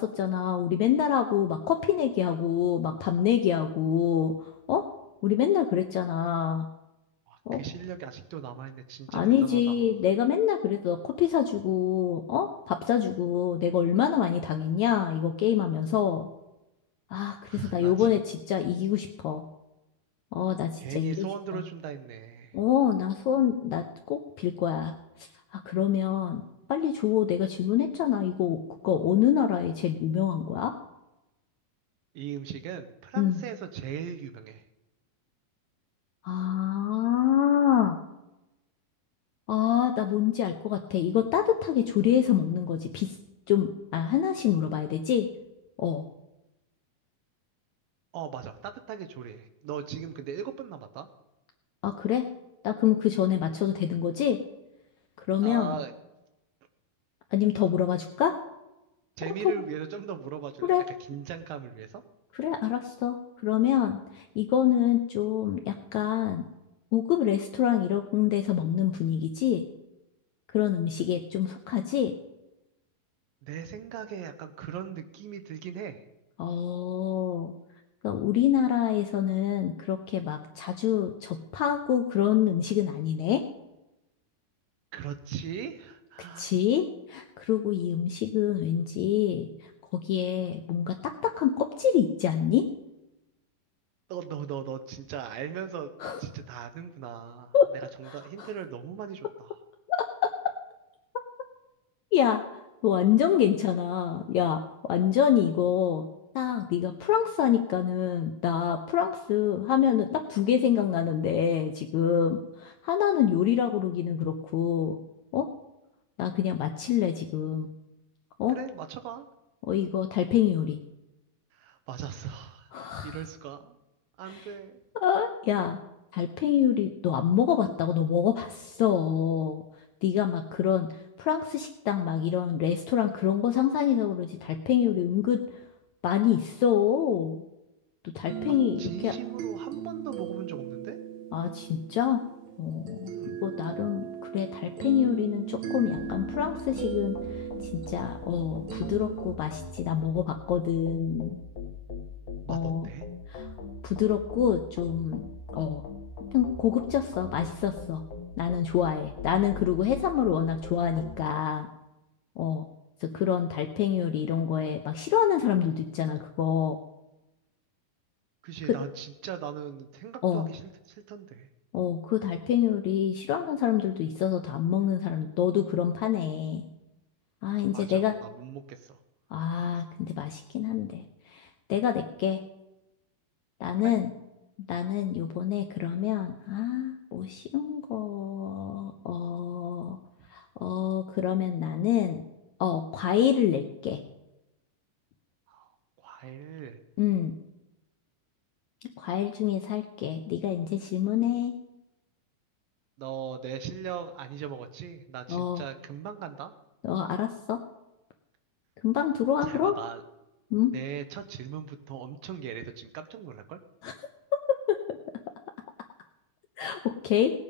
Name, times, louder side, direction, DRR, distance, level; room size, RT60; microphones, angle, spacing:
voice 1, 0.0-4.8 5.2-6.7 7.5-7.6 9.1-16.3 17.1-19.4 20.3-21.3 21.5-21.6 22.5-24.9 25.5-26.4 26.7-30.7 33.2-33.4 36.2-38.0 39.5-43.1 43.5-45.3 45.8-46.0 51.8-52.3 52.6-54.4 55.2-55.8 57.3-58.3 59.3-59.5 60.6-60.8 62.4-63.2 63.4-66.4 66.9-69.6 70.5-72.1 76.4-77.5 78.0-83.4 86.4-89.5 90.0-92.7 96.0-96.2 97.5-97.7 98.1-98.5 99.9-100.3 102.1-102.4 102.8-104.6 104.9-106.0 106.3-115.0 115.3-115.5 116.2-117.7 118.4-118.6 119.6-120.8 122.7-123.2 124.3-124.4 125.0-125.8 126.1-129.6 130.0-130.9 131.2-135.4 136.0-137.4 138.1-139.1 141.3-142.2 142.6-147.1 147.9-151.4 152.5-152.9 153.3-153.5 153.8-155.2 155.5-155.8 156.3-158.0 158.4-161.7 162.4-162.6 163.0-166.8 170.2-170.5 171.7-176.6 177.4-178.1 179.3-181.0 181.3-182.4 183.6-184.1 184.7-190.0 190.3-192.2 192.6-194.0 197.0-197.3 199.0-201.5 205.3-205.6 206.8-207.6 208.8-209.8 210.5-210.7 213.8-213.9 214.5-215.0 216.6-217.3, left 10 dB, 75° left, 5 dB, 1.7 m, -26 dB
voice 2, 7.3-9.9 17.5-18.2 20.8-22.6 32.1-34.6 48.1-51.1 55.4-55.9 59.2-62.0 73.4-76.0 84.9-86.5 94.1-95.9 96.2-99.6 118.5-119.3 121.5-122.7 123.0-123.8 124.2-124.8 138.5-141.0 143.1-143.3 152.5-153.1 168.4-171.5 177.7-179.0 179.5-179.7 183.8-183.9 195.5-195.7 196.0-196.8 203.0-206.5 209.4-210.0 210.7-213.6, right 8 dB, 80° right, 9 dB, 2.6 m, -39 dB
sound 1, 138.3-149.4, right 9 dB, 65° right, 2.1 m, -37 dB
sound 2, 146.0-161.2, left 4 dB, 55° left, 1.9 m, -41 dB
18.5 x 8.9 x 5.4 m, 0.94 s
omnidirectional pair, 4.1 m